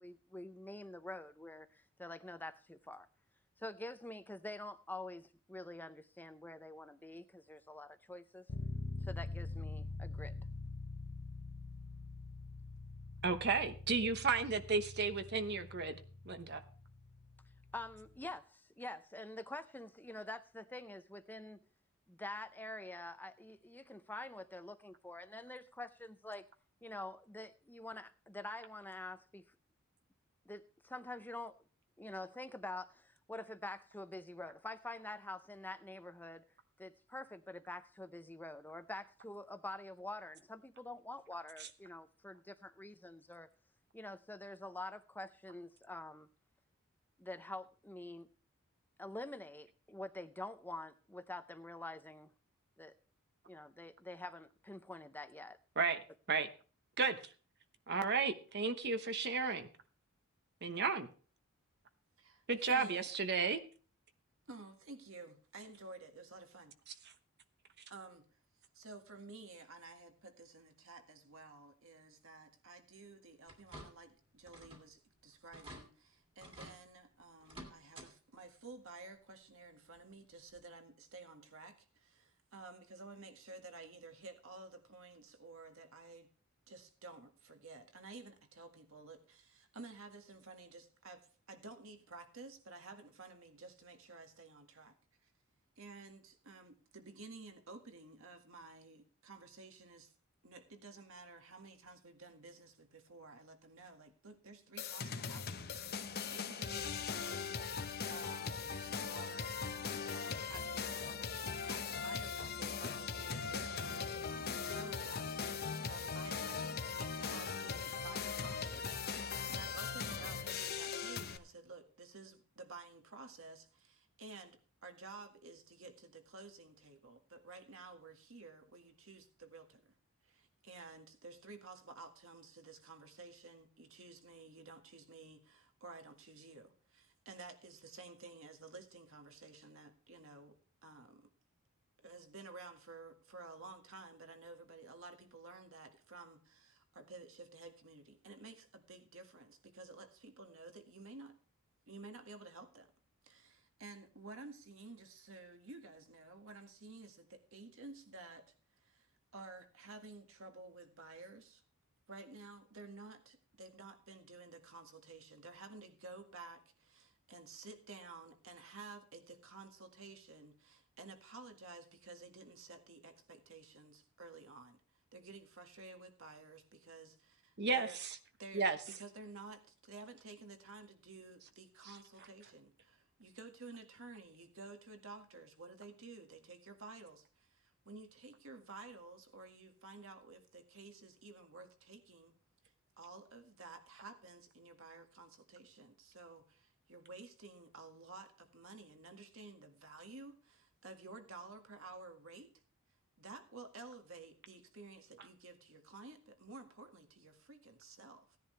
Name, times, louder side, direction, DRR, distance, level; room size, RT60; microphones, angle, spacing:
voice 1, 0.0-3.1 3.6-8.5 9.0-10.3 17.7-21.6 22.1-26.5 26.8-29.5 30.5-31.6 32.0-36.4 36.8-43.5 43.9-46.3 47.2-48.3 49.0-52.3 52.8-52.9 53.5-55.6, left 2 dB, 10° left, 10 dB, 0.6 m, -47 dB
sound 1, 8.5-18.2, left 3 dB, 70° left, 1.0 m, -45 dB
voice 2, 13.2-16.0 16.3-16.6 55.8-56.0 56.3-56.5 57.0-57.2 57.9-59.7 60.6-61.1 62.5-63.6 177.6-177.9 178.5-178.8, right 4 dB, 50° right, 9 dB, 1.1 m, -33 dB
voice 3, 62.2-63.1 64.5-66.7 67.9-68.3 68.7-86.3 86.7-94.9 95.2-95.3 95.8-100.1 100.4-129.8 130.2-141.3 142.0-151.3 151.9-152.9 153.2-158.5 158.8-161.6 162.1-174.8 175.1-178.0 178.4-178.7 179.0-192.3 193.0-202.5 203.2-208.4, right 3 dB, 65° right, 6 dB, 1.9 m, -53 dB
sound 2, 73.5-74.1 74.5-74.9 75.2-75.3 75.5-75.8 76.4-76.8 77.4-78.1 78.5-78.6 80.0-80.1 80.6-80.7, right 1 dB, 25° right, 2.3 m, -52 dB
sound 3, 104.8-121.4, left 6 dB, 45° left, 0.9 m, -40 dB
17.0 x 10.5 x 3.3 m, 0.38 s
head